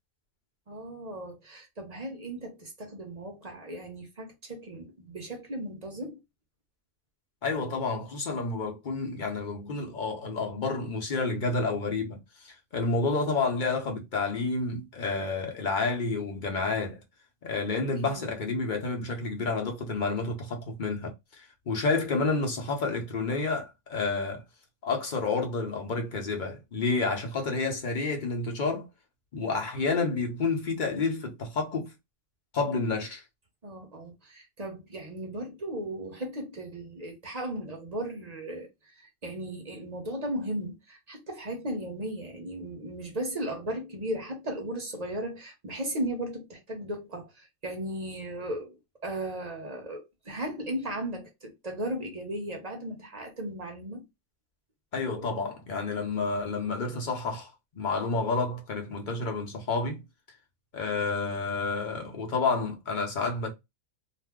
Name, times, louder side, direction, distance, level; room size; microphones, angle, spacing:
voice 1, 0.7-6.2 18.0-18.3 33.6-54.0, right 1 dB, 35° right, 0.8 m, -36 dB
voice 2, 7.4-17.0 17.4-24.4 24.8-28.9 29.3-31.9 32.5-33.2 54.9-60.0 60.7-63.5, left 3 dB, 45° left, 0.7 m, -30 dB
2.6 x 2.1 x 3.5 m
omnidirectional pair, 1.4 m